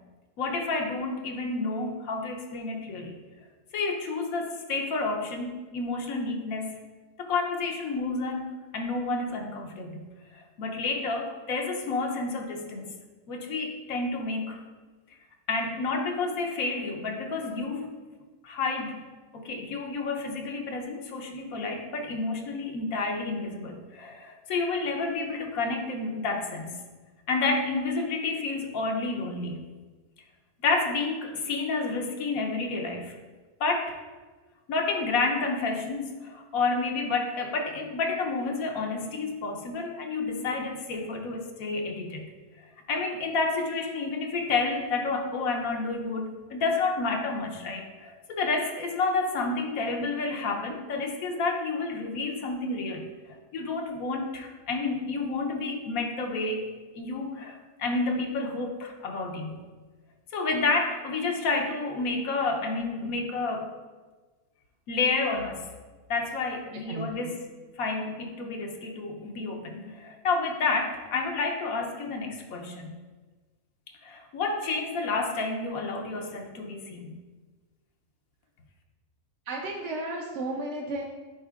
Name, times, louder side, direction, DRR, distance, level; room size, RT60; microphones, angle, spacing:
voice 1, 0.4-3.2 3.7-6.8 7.2-10.0 10.3-12.9 13.3-14.6 15.5-17.9 18.4-19.0 19.3-26.8 27.3-29.6 30.6-33.1 33.6-34.0 34.7-42.3 42.9-53.1 53.5-56.7 56.9-59.6 60.3-63.7 64.9-65.6 66.1-67.4 67.8-72.9 74.0-77.2, left 3 dB, 75° left, 3 dB, 1.2 m, -30 dB
voice 2, 66.7-67.3 79.5-81.1, right 2 dB, 60° right, -1 dB, 0.9 m, -34 dB
10.0 x 4.1 x 2.4 m, 1.3 s
omnidirectional pair, 1.5 m